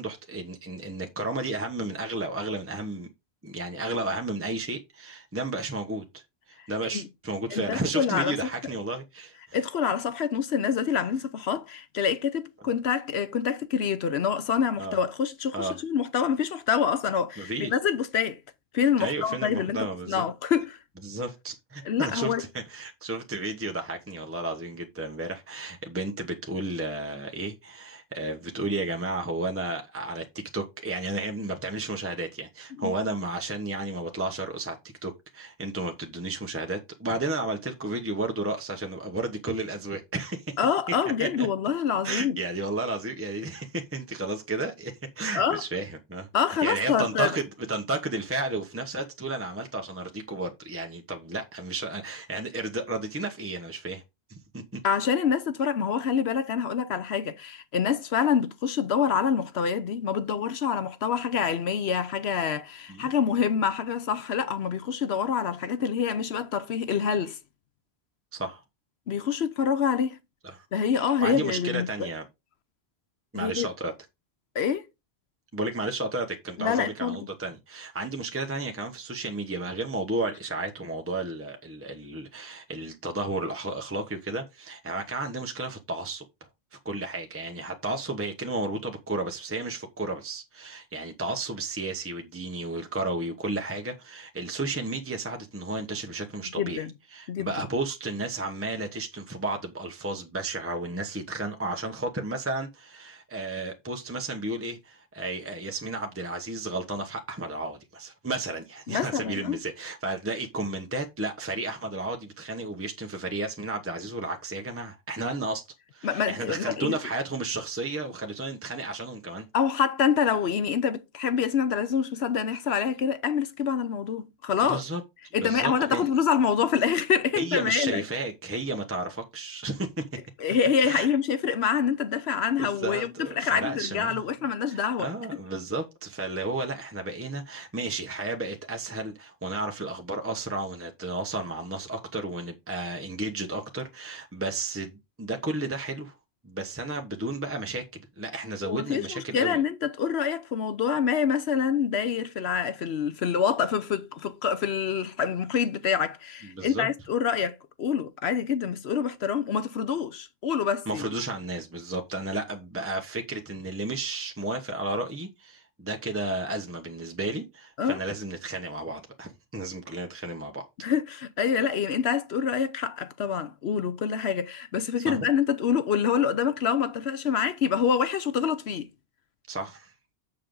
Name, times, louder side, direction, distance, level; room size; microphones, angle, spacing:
voice 1, 0.0-3.1 3.4-6.2 6.5-9.6 14.8-15.0 15.5-15.8 17.4-17.7 19.0-20.3 21.0-34.8 35.0-40.5 41.2-41.5 42.0-46.3 46.6-54.0 54.3-54.8 62.9-63.1 68.3-68.6 70.5-70.6 71.2-72.2 73.3-73.9 75.5-86.2 86.8-96.9 97.1-115.6 115.9-119.5 124.7-125.0 125.4-126.1 127.4-130.0 130.8-131.1 132.6-134.2 134.7-146.1 146.4-149.6 156.4-156.9 160.9-170.6 175.1-175.2 179.5-179.9, right 2 dB, 15° right, 1.0 m, -33 dB
voice 2, 7.5-8.4 9.5-18.4 18.7-20.8 21.8-22.4 32.8-32.9 40.6-42.4 45.3-45.6 46.3-47.3 54.8-67.4 69.1-70.2 70.7-72.1 73.3-73.7 74.5-74.8 76.6-77.2 96.6-96.9 97.3-97.5 108.9-109.6 116.0-117.0 119.5-124.8 125.3-128.0 130.4-135.4 148.6-161.0 167.8-168.0 170.8-178.9, left 7 dB, 75° left, 1.0 m, -26 dB
7.0 x 6.6 x 3.9 m
omnidirectional pair, 1.1 m